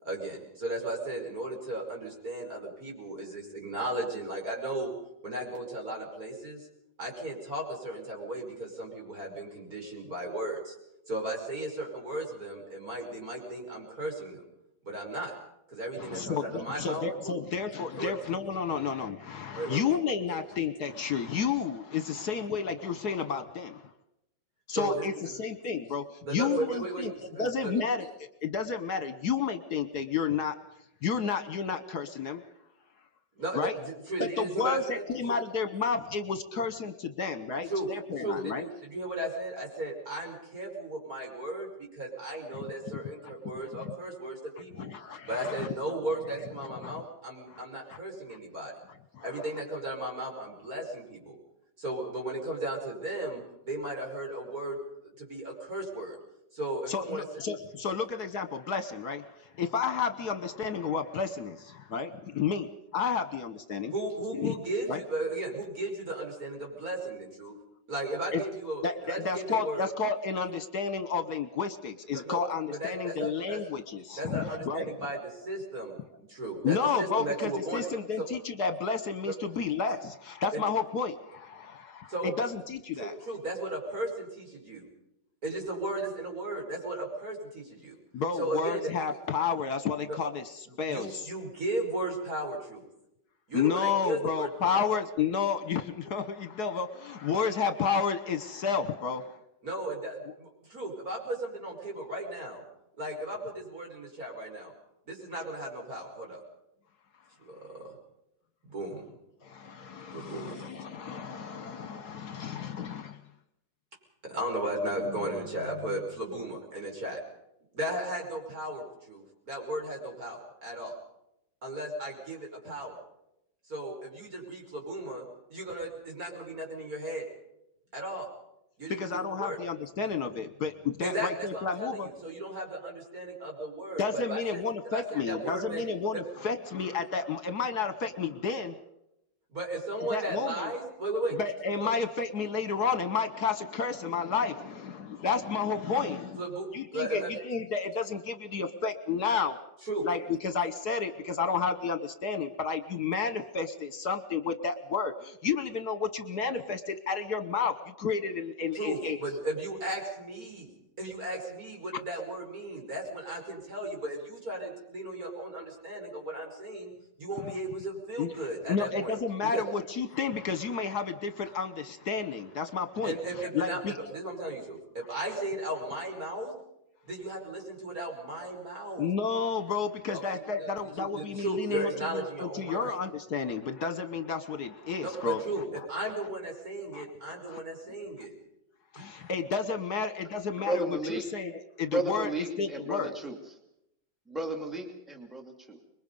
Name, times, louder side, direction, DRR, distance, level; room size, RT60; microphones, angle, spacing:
voice 1, 0.0-4.9 5.2-6.7 7.0-10.7 11.1-14.4 14.9-15.4 15.7-17.3 18.0-18.1 18.7-18.8 19.5-19.8 20.3-20.4 24.7-25.4 26.2-27.7 33.4-35.0 35.3-35.4 37.7-37.9 38.2-44.9 45.3-48.7 49.2-51.4 51.8-56.2 56.5-57.2 63.9-67.5 67.9-69.8 72.1-72.4 72.7-73.7 74.1-77.9 78.2-78.3 79.2-79.3 80.5-80.6 82.1-82.3 83.0-84.9 85.4-88.0 88.4-89.1 90.1-90.2 90.7-92.8 93.5-94.9 99.6-102.6 103.0-104.7 105.1-106.4 107.4-107.9 108.6-109.0 110.1-110.8 114.2-117.2 117.7-120.9 121.6-123.0 123.7-125.2 125.5-127.2 127.9-128.3 128.8-129.6 131.0-135.8 136.1-136.2 139.5-141.4 141.8-141.9 146.4-147.3 149.8-150.1 158.7-160.7 161.0-166.9 167.2-169.1 169.4-169.6 173.0-173.8 174.1-176.5 177.0-179.1 180.1-183.0 185.0-188.3, right 1 dB, 50° right, 1 dB, 5.9 m, -35 dB
voice 2, 16.0-23.8 24.7-26.0 26.3-30.5 31.0-32.4 33.5-33.7 34.2-38.7 42.5-43.3 43.8-43.9 44.8-45.7 46.6-47.0 47.5-47.6 47.9-48.0 56.9-59.3 59.6-63.9 64.3-64.5 64.9-65.0 68.3-68.4 68.8-75.2 76.6-83.1 88.1-91.3 93.5-99.4 109.4-113.2 128.9-132.1 134.0-138.8 140.1-140.7 141.4-146.4 146.7-149.6 150.0-159.2 168.2-168.3 168.7-174.0 179.0-185.4 185.8-185.9 186.9-187.0 187.3-187.6 188.9-191.5 191.8-193.1, left 5 dB, 65° left, 9 dB, 1.5 m, -31 dB
voice 3, 190.7-191.2 191.9-193.4 194.3-195.8, right 2 dB, ahead, 3 dB, 2.5 m, -33 dB
25.5 x 22.0 x 5.4 m, 0.83 s
omnidirectional pair, 2.0 m